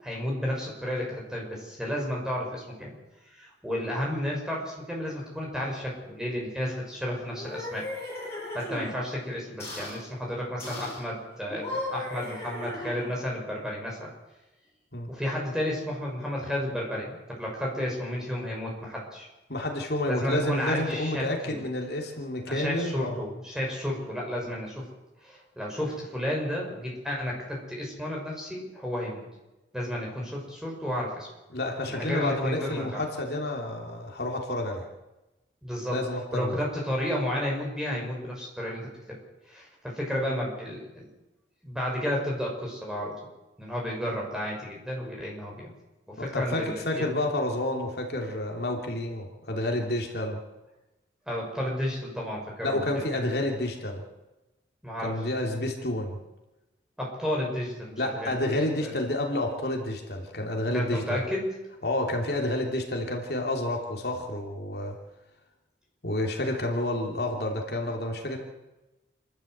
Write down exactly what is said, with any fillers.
هيموت بنفس الطريقه اللي كتبتها لك، بس لازم تعرف اسمه كامل. والاهم من ان انت تعرف اسمه كامل لازم تكون انت عارف شكله. ليه؟ لان في ناس بتتشابه في نفس الاسماء، فانت ما ينفعش تكتب اسم بس. يعني اسم حضرتك مثلا احمد احمد محمد خالد مثلا البربري مثلا، وفي حد تاني اسمه احمد محمد خالد البربري. طب لو كتبت اسمه مين فيهم هيموت؟ محدش محدش فيهم هيموت. لازم لازم تكون متاكد من الاسم كامل، شايف صورته شايف صورته لا لازم انا اشوف. لو شفت فلان ده جيت انا كتبت اسمه انا بنفسي هو هيموت، لازم انا اكون شفت صورته واعرف اسمه. لا احنا شكلنا بعد ما نقفل المحادثه دي انا هروح اتفرج عليها بالظبط. ولو كتبت طريقه معينه يموت بيها هيموت بنفس الطريقه اللي انت بتكتبها. فالفكره بقى ما ال... بعد كده بتبدا القصه بقى على طول، ان هو بيجرب ده عادي جدا وبيلاقي ان هو بينفع. وفكره فاكر فاكر بقى طرزان وفاكر موكلين وادغال الديجيتال. ابطال الديجيتال طبعا فاكر. لا وكان في ادغال الديجيتال كان دي سبيستون. ابطال الديجيتال لا ادغال الديجيتال دي قبل ابطال الديجيتال. كان ادغال الديجيتال متاكد؟ اه كان في ادغال الديجيتال اللي كان فيها ازرق وصخر و... ومش فاكر كان هو الاخضر ده. الكلام الاخضر مش فاكر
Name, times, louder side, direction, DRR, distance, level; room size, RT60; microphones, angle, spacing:
voice 1, 0.0-2.9 3.3-7.9 8.5-14.1 15.1-19.3 20.1-21.6 22.5-24.9 25.2-29.2 29.7-31.3 31.9-33.0 35.6-36.0 36.3-39.2 39.5-41.1 41.6-43.2 43.6-45.7 46.1-47.1 51.3-53.3 54.8-55.2 57.0-58.4 58.8-58.9 60.7-61.5, equal, 5° right, -2 dB, 6.6 m, -32 dB
sound 1, 7.3-9.0 9.6-10.0 10.6-11.0 11.5-13.2, left 1 dB, 15° left, 7.9 m, -36 dB
voice 2, 19.5-23.2 31.5-34.8 35.9-36.6 46.2-50.4 52.6-54.0 55.0-56.2 58.0-61.2 61.8-65.0 66.0-68.4, left 1 dB, 60° left, 1 dB, 3.0 m, -29 dB
28.0 x 12.0 x 8.1 m, 1.0 s
head